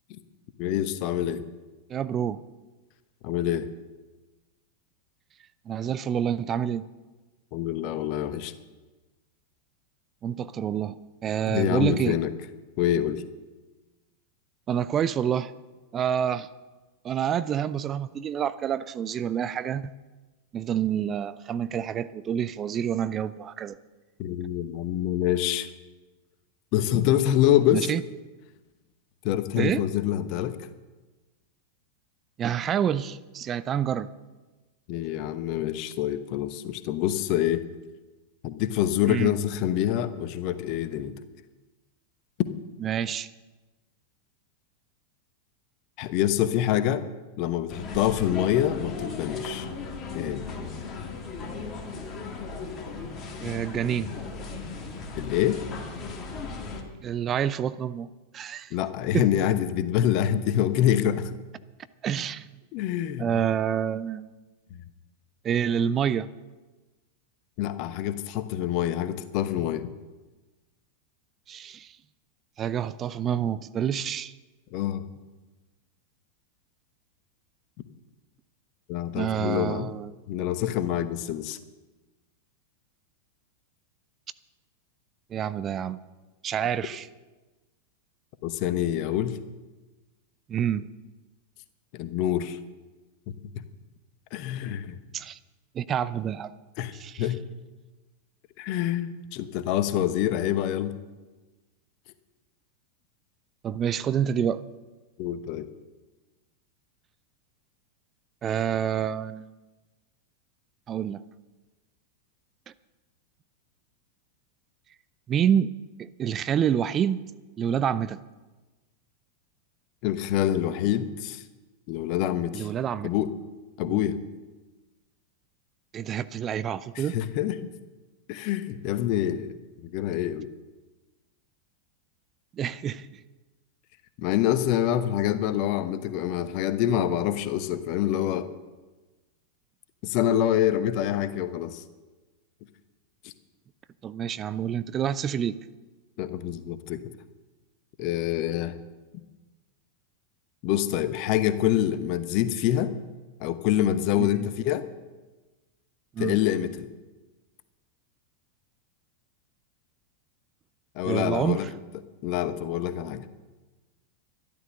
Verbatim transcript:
ايه يا اسطى عامل ايه؟ يا برو. عامل ايه؟ انا زي الفل والله، انت عامل ايه؟ الحمد لله والله وحش. وانت اكتر والله. أه ايه يا بقول عم لك ايه. فينك؟ وايه قول لي. انا كويس والله. أه انا قاعد زهقان بصراحه، ما تيجي نلعب كده لعبه فوازير ولا اي حاجه؟ نفضل نخمن كده حاجات وتقول لي فوازير وانا اجاوب وهكذا. يا عم ماشي، بس هتعرف تحلها ماشي. بس؟ تعرف تحل الفوازير ايه اللي هديها لك؟ يا هحاول، بس يعني تعال نجرب. ايه يا عم ماشي طيب خلاص، مش طب بص ايه، هديك فزورة كده امم نسخن بيها واشوفك ايه دنيتك. ماشي. يسطا في حاجة لما بتحطها في المية ما بتتبلش، ايه هي؟ آه، الجنين. الايه؟ العيل في بطن امه. لا يعني عادي بيتبل عادي ممكن يغرق. آه إيه للميه. لا حاجة بتتحط في المية، حاجة بتحطها في المية. حاجه احطها في الميه ما بتتبلش. اه لا هتعرف تحلوها. آه ده انا اسخن معاك بس لسه. ايه يا عم ده يا عم، مش عارف. بس يعني اقول امم النور. ايه يا عم ده يا عم. مش انت اللي عاوز فوازير اهي بقى يلا. طب ماشي، خد انت دي بقى. قول طيب. آه هقول لك. مين الخال الوحيد لولاد عمتك؟ الخال الوحيد لولاد عمتي لولاد عمتك. ابو ابويا. ايه ده يا ابن اللعيبه، على طول كده. يا ابني فاكرها ايه؟ مع ان اصلا انا بعرف الحاجات بقى اللي هو عمتك وامها الحاجات دي ما بعرفش اصلا، فاهم اللي هو، بس انا اللي هو ايه رميت اي حاجه كده وخلاص. طب ماشي يا عم، قول لي انت كده، واحد صفر ليك. لا بالظبط كده. آه، بص طيب، حاجه كل ما تزيد فيها او كل ما تزود انت مم. فيها تقل مم. قيمتها. او لا لا اقول العمر. لك، لا لا طب اقول لك على حاجه.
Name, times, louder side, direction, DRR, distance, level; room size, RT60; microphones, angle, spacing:
voice 1, 0.6-1.4 3.2-3.7 7.5-8.5 11.5-12.3 12.8-13.2 24.2-25.7 26.7-27.9 29.2-30.7 34.9-37.6 38.4-41.2 46.0-47.0 47.4-49.7 50.1-50.4 55.1-55.6 58.7-61.4 62.7-63.4 64.7-64.8 67.6-69.9 74.7-75.0 78.9-79.9 80.3-81.6 88.4-89.4 91.9-92.6 93.3-93.4 94.3-95.0 96.8-97.4 98.6-101.0 105.2-105.7 120.0-121.4 121.9-122.7 123.0-123.3 123.8-124.2 126.9-127.6 128.3-129.5 129.8-130.5 134.2-138.5 140.0-141.8 143.2-143.3 146.2-147.0 148.0-148.8 150.6-152.9 153.4-154.8 156.2-156.9 160.9-161.7 162.2-163.3, left 11 dB, 45° left, 12 dB, 1.0 m, -26 dB
voice 2, 1.9-2.4 5.7-6.8 10.2-12.2 14.7-15.5 15.9-16.5 17.0-19.9 20.5-23.8 27.7-28.0 29.6-29.8 32.4-34.1 39.1-39.3 42.8-43.3 53.4-54.1 57.0-58.1 58.3-58.7 59.1-59.3 62.0-62.5 63.2-64.3 65.4-66.3 71.5-72.0 72.6-74.3 79.1-80.1 85.3-86.0 86.4-87.1 90.5-90.9 95.1-95.4 95.7-96.5 96.9-97.3 103.6-104.6 108.4-109.5 110.9-111.2 115.3-115.7 116.0-117.2 117.6-118.2 122.5-123.1 123.9-124.0 125.9-127.2 132.6-133.1 144.0-145.6 154.2-154.5 156.2-156.4 161.0-161.7, right 9 dB, 25° right, 15 dB, 0.5 m, -27 dB
sound 1, 47.7-56.8, left 4 dB, 30° left, 2.3 m, -36 dB
12.5 x 12.0 x 6.6 m, 1.2 s
figure-of-eight pair, 90°, 0 cm